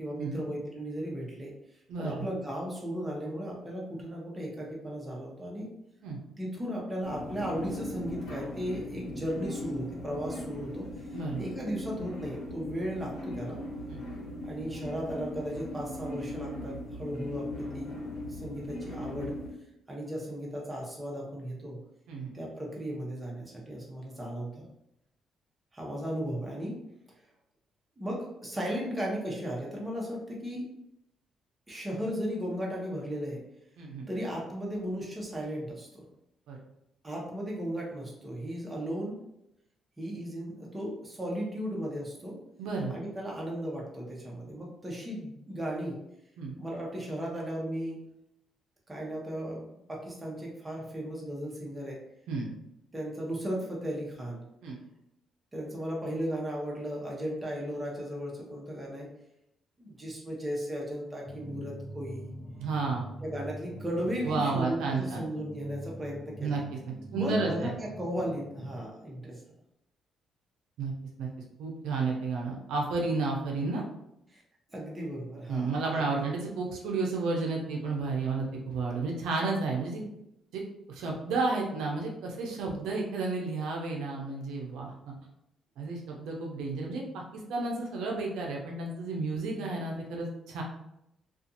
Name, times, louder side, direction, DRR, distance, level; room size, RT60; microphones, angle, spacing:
voice 1, 0.0-1.5 2.0-5.7 6.4-10.9 11.4-13.6 14.4-17.9 18.3-19.4 19.9-21.8 22.3-24.6 25.7-26.8 28.0-30.7 31.7-33.4 34.1-36.1 37.0-39.2 40.0-42.4 42.9-46.0 46.6-48.1 48.9-52.0 52.9-54.4 55.5-59.1 59.8-62.3 63.2-66.6 67.1-69.4 74.3-74.4 74.7-76.0, equal, 15° right, -2 dB, 0.8 m, -36 dB
sound 1, 7.0-19.5, left 1 dB, 85° left, 1.0 m, -39 dB
voice 2, 33.8-34.1 36.5-36.6 42.6-42.9 46.4-46.5 52.3-52.5 54.6-54.8 62.6-63.1 64.2-65.2 66.4-67.7 70.8-70.9 71.2-71.3 71.6-73.8 75.5-80.0 80.5-80.6 80.9-85.1 85.8-90.6, right 3 dB, 90° right, 0 dB, 0.5 m, -32 dB
sound 2, 61.3-68.9, right 1 dB, 15° left, 0.5 m, -44 dB
2.5 x 2.4 x 2.7 m, 0.82 s
cardioid pair, 90°, 0 cm